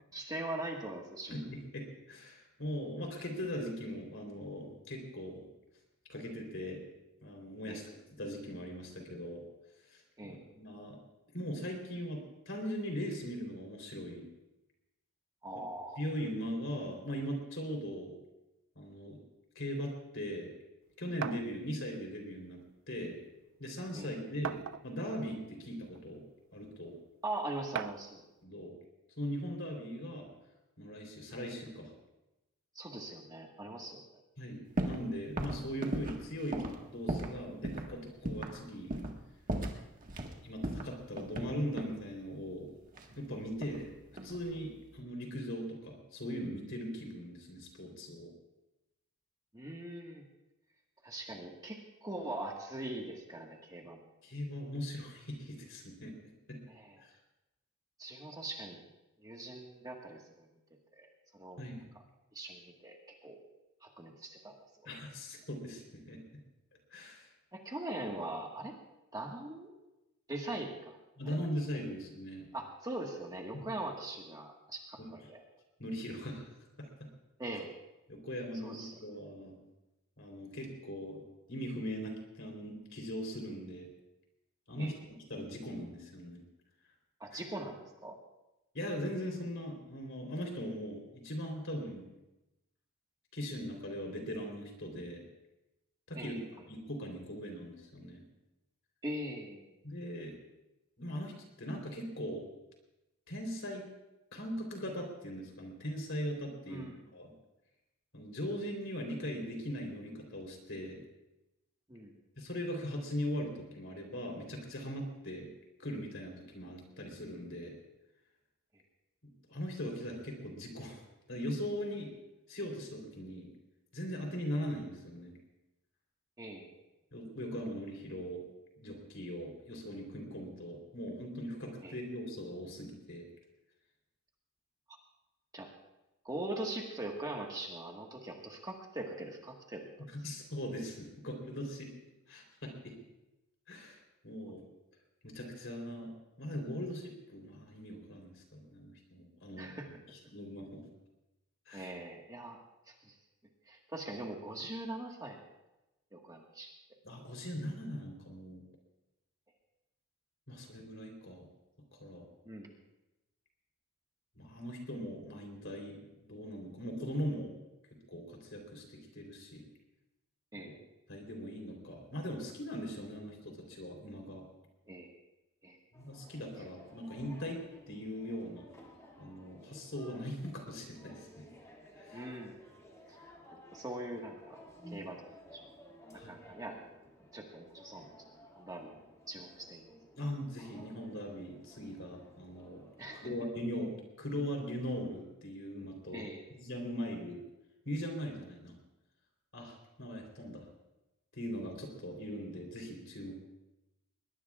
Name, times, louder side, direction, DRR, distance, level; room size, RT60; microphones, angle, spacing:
voice 1, 0.1-1.3 7.7-7.8 10.2-10.4 15.4-16.0 23.9-24.1 27.2-28.3 32.7-34.0 49.5-50.2 51.0-54.0 56.7-57.0 58.0-58.8 59.2-60.5 61.0-61.1 61.3-61.6 62.3-63.4 63.8-64.9 67.5-68.8 69.1-69.7 70.3-71.0 72.5-75.4 77.4-77.7 78.6-78.9 84.8-85.0 87.2-88.2 96.2-96.5 99.0-99.7 106.7-107.0 111.9-112.1 126.4-126.7 131.8-131.9 135.5-135.7 136.2-140.1 149.6-149.9 151.7-152.6 152.9-153.2 153.7-155.4 156.1-156.7 162.4-162.8 170.5-170.7 174.9-175.1 175.6-175.8 182.1-182.5 183.1-183.2 183.5-184.6 184.9-185.2 185.5-185.6 186.2-186.8 187.3-188.0 188.6-188.9 189.3-189.9 193.0-193.3 196.1-196.4, right 1 dB, 15° right, 0 dB, 1.6 m, -42 dB
voice 2, 1.3-5.4 6.1-6.8 7.2-7.8 8.2-9.4 9.9-10.0 10.3-11.0 11.3-14.3 15.5-15.6 16.0-18.1 18.8-19.2 19.6-20.5 21.0-23.2 23.6-26.2 26.5-27.0 28.4-28.7 29.2-30.3 30.8-31.9 34.4-38.9 40.4-42.7 43.2-43.9 44.2-48.3 54.2-56.2 56.5-56.6 61.6-61.9 64.8-66.2 66.9-67.3 71.2-72.5 73.5-73.7 75.0-75.1 75.8-76.5 76.8-77.1 78.1-79.6 80.2-81.2 81.5-83.9 84.7-84.9 85.3-86.5 88.7-92.1 93.3-95.2 96.1-96.4 96.7-98.2 99.8-100.3 101.0-102.5 103.3-103.9 104.3-106.9 107.1-107.3 108.1-111.0 112.4-115.5 115.8-117.8 119.2-121.0 121.3-122.1 122.5-123.5 123.9-125.4 127.1-128.4 128.8-133.3 140.0-141.9 142.3-143.0 143.7-144.6 145.2-146.1 146.4-149.8 150.3-150.9 151.7-151.9 157.0-158.6 160.5-161.5 162.0-162.2 164.4-167.5 168.1-169.7 170.5-170.7 171.1-174.4 176.0-178.7 179.2-181.5 182.0-182.3 186.1-186.3 190.2-192.9 193.1-196.3 196.6-197.4 197.9-198.8 199.5-200.6 201.3-203.4, equal, 60° left, 1 dB, 3.7 m, -40 dB
sound 1, 21.2-21.5 22.6-22.7 23.1-23.2 24.4-25.1 25.9-26.0 27.7-28.1, right 7 dB, 60° right, 0.4 m, -38 dB
sound 2, 34.8-35.1 35.4-37.4 37.6-37.9 38.3-38.6 38.9-39.2 39.5-40.3 40.6-42.0 42.9-43.9 44.1-44.6, right 1 dB, 40° right, 1.5 m, -37 dB
sound 3, 175.9-193.5, equal, 15° left, 2.4 m, -56 dB
21.5 x 20.5 x 2.4 m, 0.97 s
head